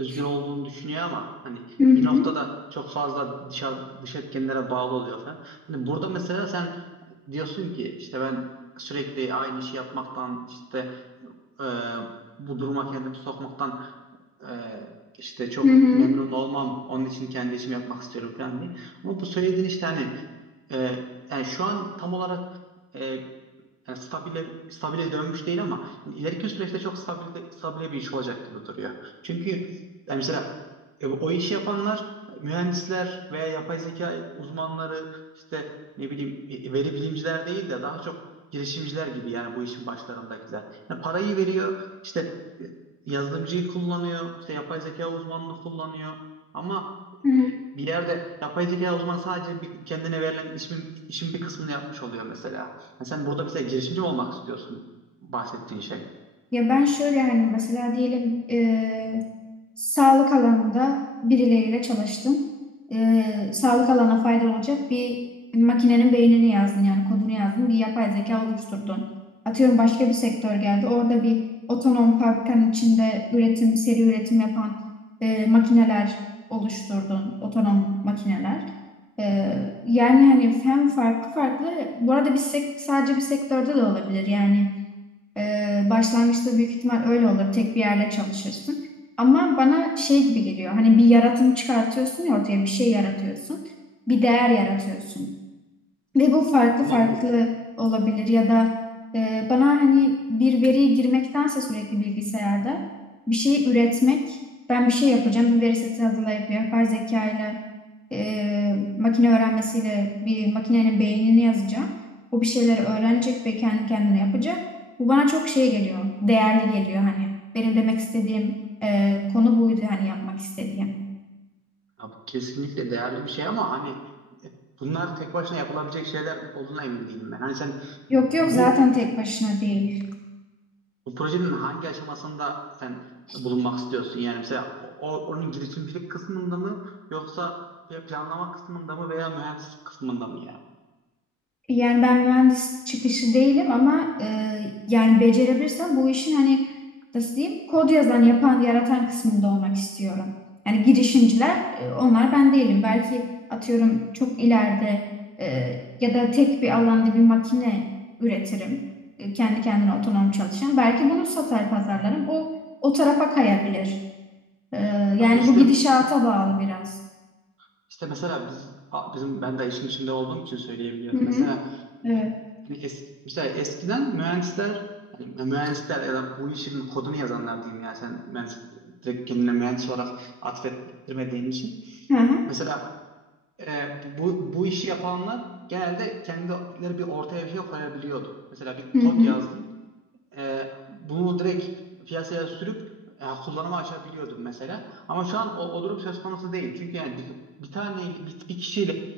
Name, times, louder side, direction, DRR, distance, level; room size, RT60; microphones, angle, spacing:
voice 1, 0.0-1.6 1.9-6.8 7.3-8.5 8.8-11.3 11.6-12.1 12.4-13.9 14.4-14.9 15.2-15.7 15.9-20.2 20.7-22.4 22.9-23.3 23.9-29.7 30.1-30.5 31.0-35.2 35.5-35.7 36.0-38.2 38.5-40.6 40.9-42.3 42.6-42.7 43.0-46.2 46.5-46.9 47.3-52.7 53.0-54.8 55.2-56.1 96.8-97.2 122.0-124.0 124.4-124.5 124.8-128.7 131.1-133.1 133.3-137.6 137.9-140.6 165.2-165.7 168.0-171.6 172.7-174.8 175.1-178.6 178.8-180.8 181.1-182.1 182.5-182.9 183.6-189.6 190.3-191.7 192.1-192.8 193.2-198.9, right 3 dB, 40° right, 4 dB, 1.3 m, -30 dB
voice 2, 1.8-2.3 15.6-16.2 47.2-47.5 56.5-59.3 59.8-62.5 62.9-65.2 65.5-69.1 69.5-74.8 75.2-76.2 76.5-78.6 79.2-84.8 85.4-88.9 89.2-93.6 94.1-95.3 96.1-98.7 99.1-102.8 103.3-104.4 104.7-107.6 108.1-111.9 112.3-114.6 115.0-118.5 118.8-121.1 128.1-130.0 133.3-133.4 141.7-146.7 147.1-150.3 150.7-155.1 155.4-157.9 158.2-158.8 159.2-162.5 162.8-164.0 164.7-167.0 171.1-171.5 172.0-172.3 182.1-182.5 188.9-189.4, left 2 dB, 5° left, 2 dB, 0.8 m, -20 dB
12.0 x 5.1 x 6.9 m, 1.1 s
cardioid pair, 140°, 35 cm